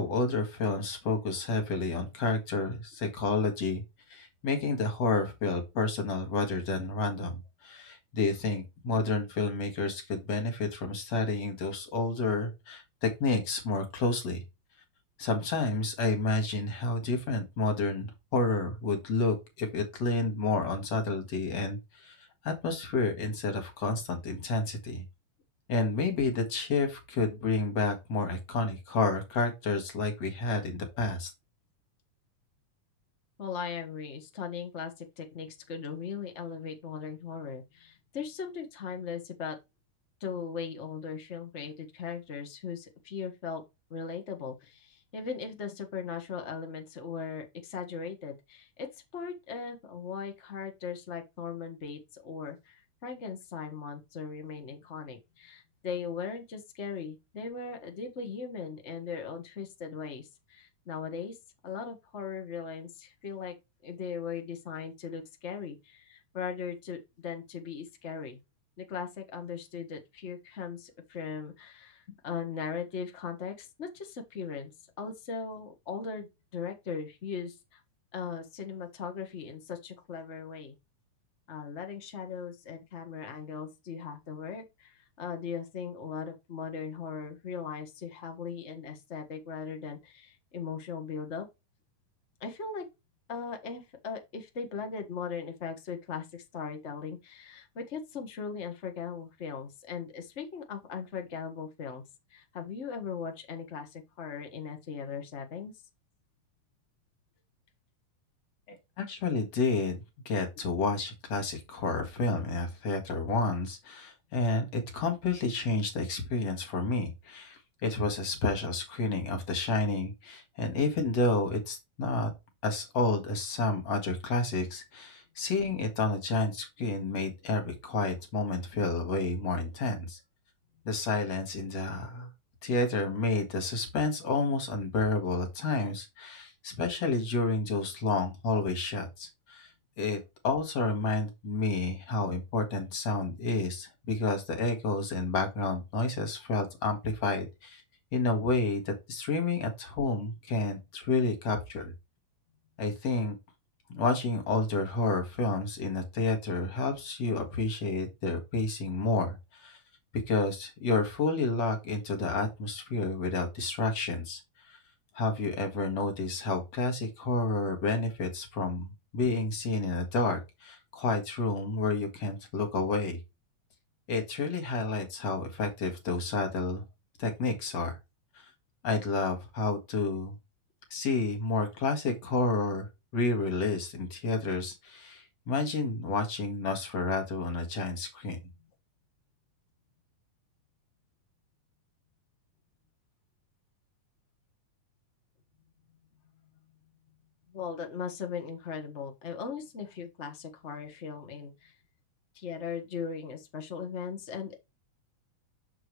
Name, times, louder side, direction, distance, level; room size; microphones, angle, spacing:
voice 1, 0.0-3.8 4.1-14.4 15.2-22.2 22.4-25.0 25.7-31.3 108.7-122.3 122.6-130.2 130.9-132.3 132.6-139.7 140.0-147.8 148.1-151.9 152.8-153.3 153.9-159.8 160.3-164.4 164.7-164.8 165.1-173.2 174.1-176.8 177.2-177.9 178.8-180.3 180.9-182.9 183.1-188.4, left 3 dB, 55° left, 2.5 m, -30 dB
voice 2, 33.4-39.6 40.2-43.6 43.9-61.4 61.6-63.5 63.8-68.4 68.8-74.7 75.0-77.8 78.1-80.8 81.5-91.5 92.4-92.9 93.3-102.0 102.3-105.7 110.5-110.6 197.5-201.7 202.3-204.6, left 6 dB, 85° left, 0.6 m, -39 dB
6.8 x 5.9 x 3.1 m
omnidirectional pair, 3.8 m